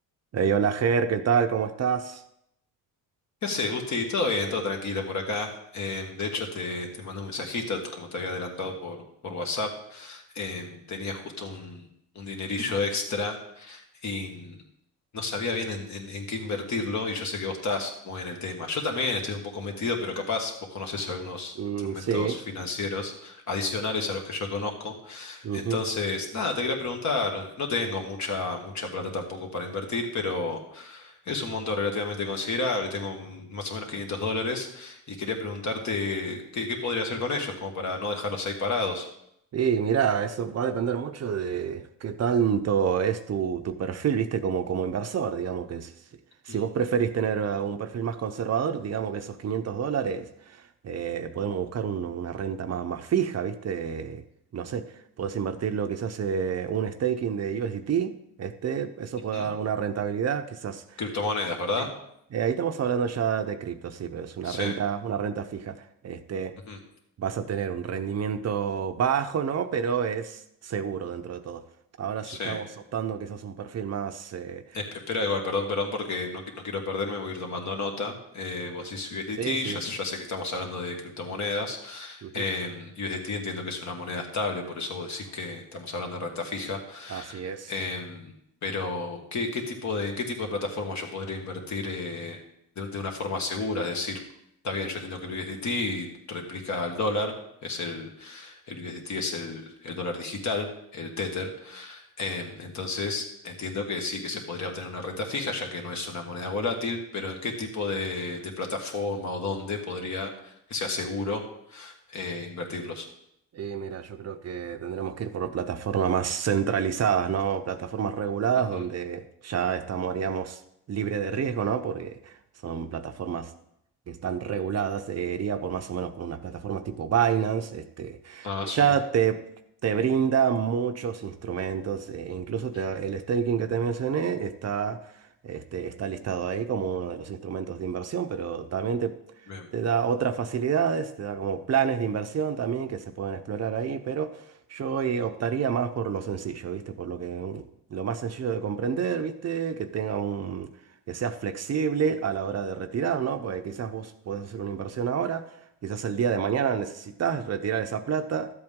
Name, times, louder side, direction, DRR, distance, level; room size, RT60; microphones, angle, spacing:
voice 1, 0.3-2.2 21.6-22.4 25.4-25.8 39.5-45.9 46.4-54.2 54.5-54.9 55.2-61.0 61.8-61.9 62.3-66.5 67.2-71.6 72.0-72.7 72.9-74.6 79.4-79.8 82.2-82.4 87.1-87.7 113.5-120.6 120.9-122.4 122.6-123.5 124.1-129.4 129.8-139.1 139.4-147.6 147.9-150.7 151.1-155.5 155.8-158.5, right 7 dB, 45° right, 9 dB, 0.8 m, -28 dB
voice 2, 3.4-11.9 12.2-14.6 15.1-39.1 46.5-46.6 59.3-59.5 61.0-61.9 64.4-64.7 66.7-66.8 72.2-72.6 74.7-88.3 88.6-92.4 92.8-94.2 94.6-97.3 97.6-111.4 111.7-113.1 118.7-118.8 128.4-128.9 139.5-139.7, left 3 dB, 50° left, 2 dB, 1.9 m, -31 dB
12.5 x 7.9 x 3.7 m, 0.77 s
cardioid pair, 105°, 37 cm